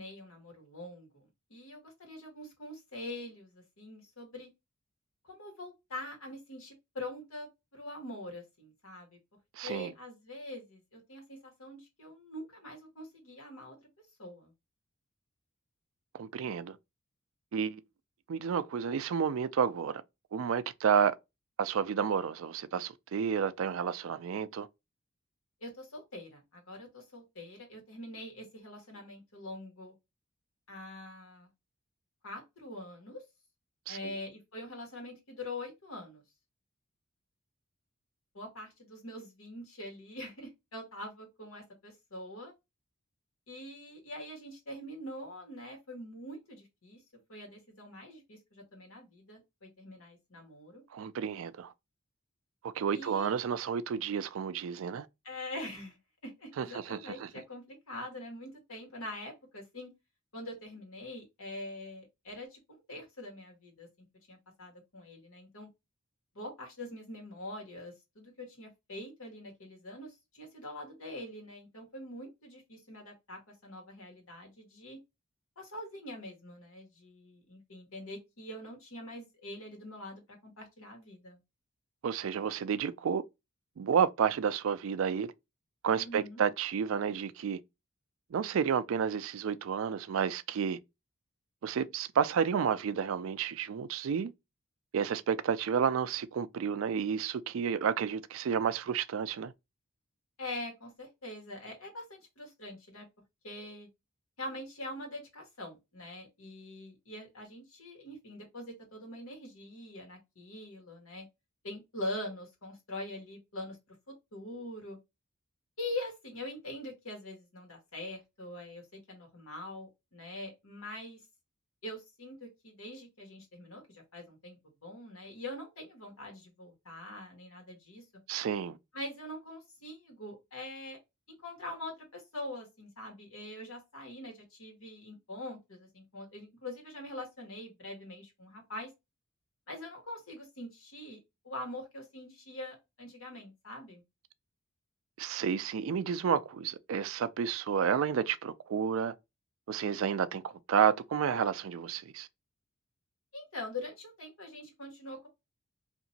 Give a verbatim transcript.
Meio um namoro longo, e eu gostaria de alguns conselhos, assim, sobre como voltar a me sentir pronta para o amor, assim, sabe? Porque Sim, às vezes eu tenho a sensação de que eu nunca mais vou conseguir amar outra pessoa. compreendo. E me diz uma coisa, nesse momento agora, como é que tá a sua vida amorosa? Você tá solteira, tá em um relacionamento? Eu tô solteira, agora eu tô solteira, eu terminei esse relacionamento longo há quatro anos, Sim, eh, e foi um relacionamento que durou oito anos. Boa parte dos meus vinte ali, eu estava com essa pessoa. E e aí a gente terminou, né, foi muito difícil, foi a decisão mais difícil que eu já tomei na vida, foi terminar esse namoro. compreendo. Porque oito E anos não são oito dias, como dizem, né? é, exatamente, é complicado, né, muito tempo. Na época, assim, quando eu terminei, eh, era tipo um terço da minha vida, assim, que eu tinha passado com ele, né, então boa parte das minhas memórias, tudo que eu tinha feito ali naqueles anos, tinha sido ao lado dele, né, então foi muito difícil me adaptar com essa nova realidade de estar sozinha mesmo, né, de, enfim, entender que eu não tinha mais ele ali do meu lado para compartilhar a vida. Ou seja, você dedicou boa parte da sua vida a ele, com a Uhum. expectativa, né, de que não seriam apenas esses oito anos, mas que vocês passariam uma vida realmente juntos e e essa expectativa ela não se cumpriu, né, e isso que eu acredito que seja mais frustrante, né. É, com certeza. É é bastante frustrante, né, porque realmente é uma dedicação, né, e e a a gente, enfim, deposita toda uma energia naquilo, né, tem planos, constrói ali planos para o futuro. E assim, eu entendo que às vezes não dá certo, eh, eu sei que é normal, né, mas eu sinto que desde que a gente terminou, que já faz um tempo bom, né, e eu não tenho vontade de voltar nem nada disso, Sim, mas eu não consigo, eh, encontrar uma outra pessoa, assim, sabe. Eh, eu já saí, né, já tive encontros, assim, com outra inclusive eu já me relacionei brevemente com um rapaz, mas eu não consigo sentir o amor que eu sentia antigamente, sabe. sei sim. E me diz uma coisa, essa pessoa, ela ainda te procura? Vocês ainda têm contato? Como é a relação de vocês? Então, durante um tempo a gente continuou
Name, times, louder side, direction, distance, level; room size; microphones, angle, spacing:
voice 1, 0.0-4.5 5.2-9.1 9.6-13.8 14.2-14.5 25.6-29.9 30.7-31.5 32.2-33.2 33.9-36.2 38.3-42.5 43.5-47.0 47.3-50.8 52.9-53.5 55.2-56.0 56.2-59.9 60.3-63.9 64.3-65.7 66.3-75.0 75.6-81.4 86.0-86.4 100.4-103.1 103.4-103.9 104.4-111.3 111.6-113.8 114.1-115.0 115.8-121.2 121.8-128.0 128.9-131.0 131.3-138.9 139.7-141.2 141.4-144.0 153.3-155.3, left 1 dB, 90° left, 1.6 m, -44 dB
voice 2, 9.6-9.9 16.2-16.8 17.5-17.8 18.3-20.0 20.3-21.1 21.6-24.7 33.9-34.0 50.9-51.7 52.6-55.1 56.6-57.3 82.0-83.2 83.8-85.3 85.8-87.6 88.3-90.8 91.6-94.3 94.9-99.5 128.3-128.8 145.2-149.1 149.7-152.3, right 7 dB, 70° right, 0.4 m, -31 dB
2.8 x 2.6 x 2.7 m
head